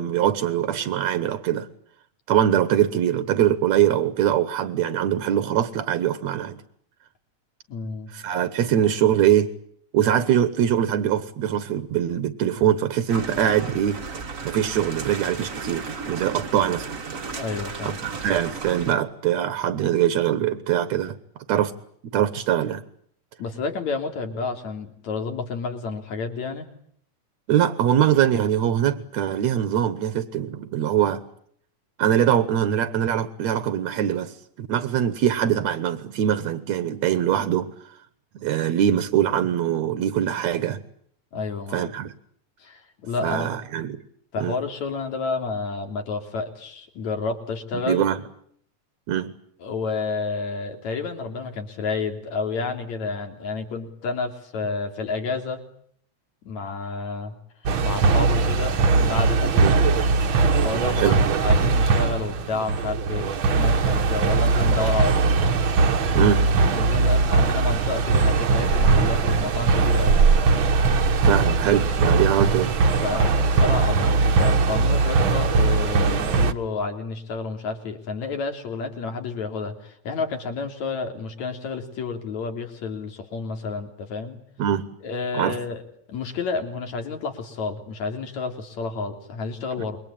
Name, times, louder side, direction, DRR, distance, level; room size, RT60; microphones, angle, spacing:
voice 1, 0.0-1.7 2.3-6.6 8.1-9.5 9.9-14.0 14.4-16.9 18.0-21.7 22.1-22.8 27.5-31.3 32.0-37.7 38.4-40.8 41.7-42.1 43.2-44.0 44.4-44.5 47.9-48.2 49.1-49.3 59.6-59.7 60.9-61.2 66.1-66.4 71.2-72.8 84.6-85.0 85.4-85.6, right 10 dB, 70° right, 13 dB, 2.5 m, -22 dB
voice 2, 7.7-8.1 17.3-18.0 23.4-26.7 41.3-41.9 42.6-43.5 44.3-48.1 49.6-55.6 56.4-57.3 57.8-59.8 60.6-65.4 66.2-66.3 66.7-70.2 73.0-84.4 85.0-85.8 86.1-90.0, left 4 dB, 70° left, 6 dB, 4.6 m, -30 dB
sound 1, 13.1-18.9, right 4 dB, 35° right, 1.5 m, -34 dB
sound 2, 57.7-76.5, right 4 dB, 50° right, 1.8 m, -20 dB
27.5 x 23.0 x 8.8 m, 0.65 s
omnidirectional pair, 3.3 m